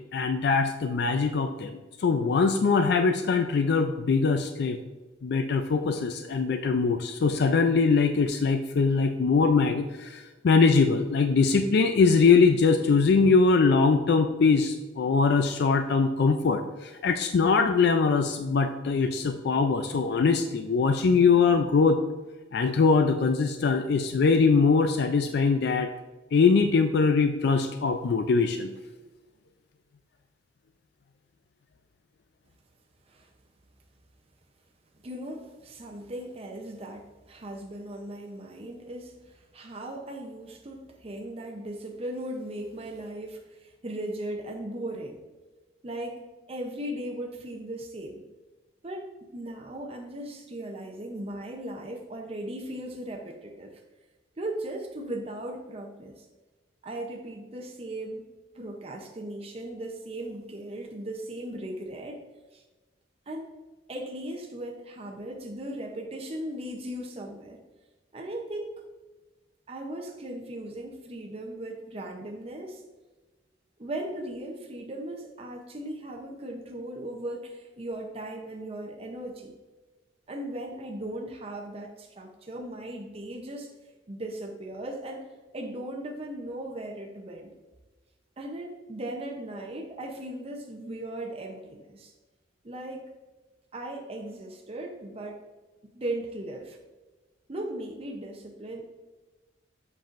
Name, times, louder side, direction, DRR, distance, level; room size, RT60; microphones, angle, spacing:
voice 1, 0.1-4.8 5.2-22.0 22.5-25.9 26.3-28.7, left 4 dB, 60° left, 7 dB, 0.4 m, -22 dB
voice 2, 35.0-45.2 45.8-46.2 46.5-48.2 48.8-53.7 54.4-56.2 56.8-62.2 62.5-62.6 63.3-63.5 63.9-67.6 68.1-68.8 69.7-72.8 73.8-79.6 80.3-83.7 84.1-85.2 85.5-87.5 88.4-92.1 92.6-93.0 93.7-95.4 95.9-96.8 97.5-98.8, right 1 dB, 30° right, 0 dB, 0.6 m, -37 dB
7.7 x 5.4 x 2.5 m, 1.2 s
head